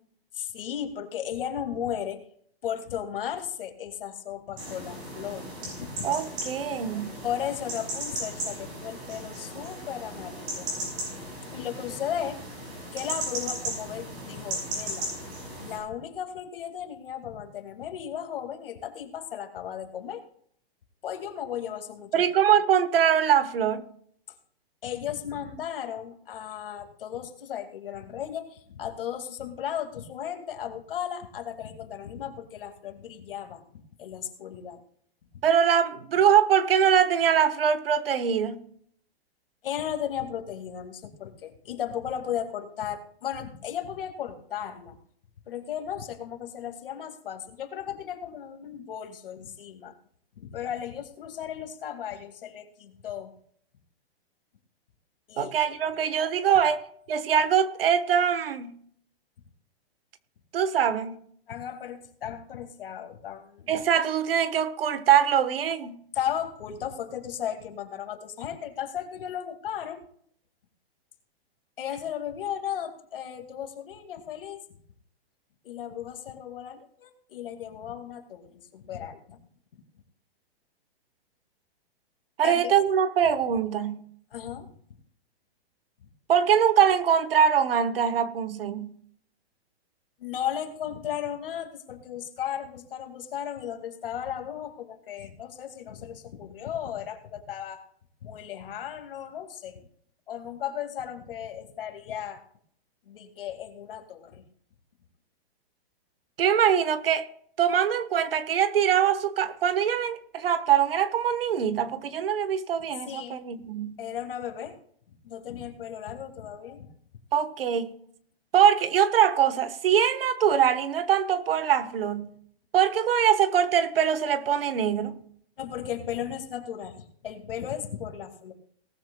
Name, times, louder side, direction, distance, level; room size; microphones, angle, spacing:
voice 1, 0.3-2.2 2.6-6.1 7.2-10.7 11.5-12.4 12.9-15.1 15.6-20.2 21.0-22.2 24.8-34.8 39.6-45.0 45.5-50.0 50.4-53.3 55.3-55.5 56.0-56.3 61.5-63.7 66.1-70.0 71.8-74.6 75.6-79.4 82.4-82.7 84.3-84.7 86.0-86.1 90.2-97.8 98.2-99.9 100.3-102.4 103.1-104.4 113.0-113.4 114.0-114.8 115.2-116.9 125.6-128.5, left 9 dB, 60° left, 2.1 m, -35 dB
sound 1, 4.6-15.8, right 1 dB, 25° right, 5.9 m, -36 dB
voice 2, 6.0-7.2 22.1-23.9 35.4-38.6 55.4-56.8 57.1-58.7 60.5-61.2 63.7-66.0 82.4-84.0 86.3-88.9 106.4-107.3 107.6-114.0 117.3-117.9 118.5-122.3 122.7-125.2, right 8 dB, 65° right, 1.2 m, -23 dB
18.5 x 13.5 x 2.2 m
hypercardioid pair, 175°, 31 cm